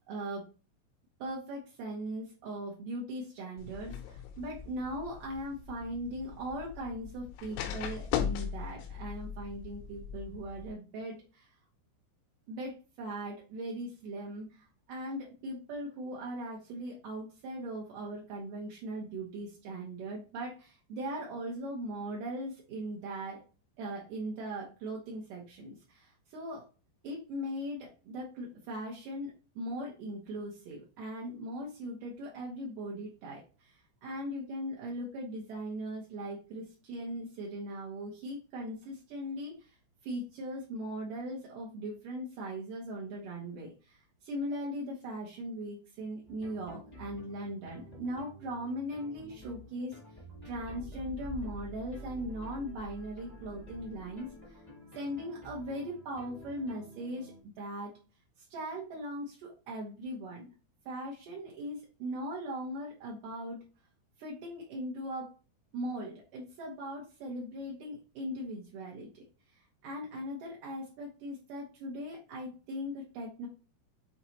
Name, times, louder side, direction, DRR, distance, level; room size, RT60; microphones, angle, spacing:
voice 1, 0.1-0.4 1.2-11.5 12.5-23.4 23.8-26.6 27.0-39.8 40.0-50.2 50.4-54.6 54.9-57.9 58.5-60.5 60.9-63.6 64.2-65.3 65.7-69.2 69.5-73.5, equal, 80° right, -3 dB, 1.9 m, -39 dB
jump from a chair, 3.6-10.7, left 8 dB, 85° left, 3.5 m, -39 dB
sound 1, 46.3-57.4, right 1 dB, 30° left, 0.7 m, -48 dB
7.7 x 4.1 x 2.9 m, 0.33 s
omnidirectional pair, 5.9 m